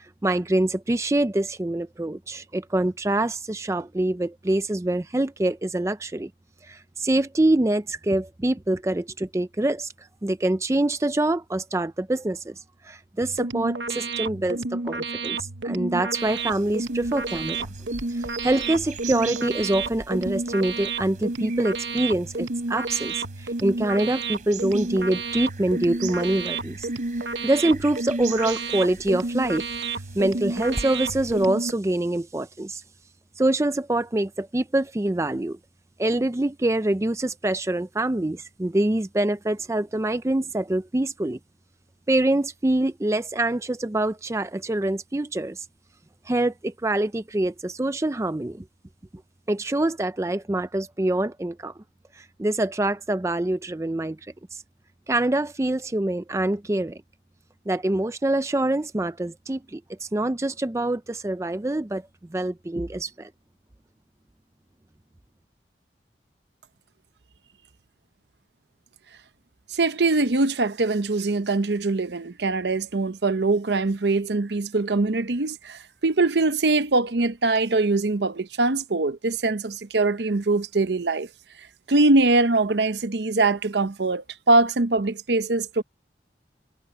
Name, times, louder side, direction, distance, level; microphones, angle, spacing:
voice 1, 0.0-6.3 6.6-9.9 10.2-12.5 12.8-17.7 18.1-26.9 27.4-29.7 29.9-32.8 33.4-35.6 36.0-41.4 42.1-45.7 46.3-48.6 49.5-51.7 52.1-54.2 54.5-54.6 55.1-57.0 57.7-62.0 62.3-63.3, right 1 dB, 15° right, 0.4 m, -25 dB
sound 1, 13.2-31.7, right 3 dB, 90° right, 1.1 m, -31 dB
sound 2, 16.2-31.4, right 5 dB, 45° right, 3.3 m, -42 dB
voice 2, 69.7-81.3 81.9-85.8, right 3 dB, 75° right, 0.8 m, -22 dB
head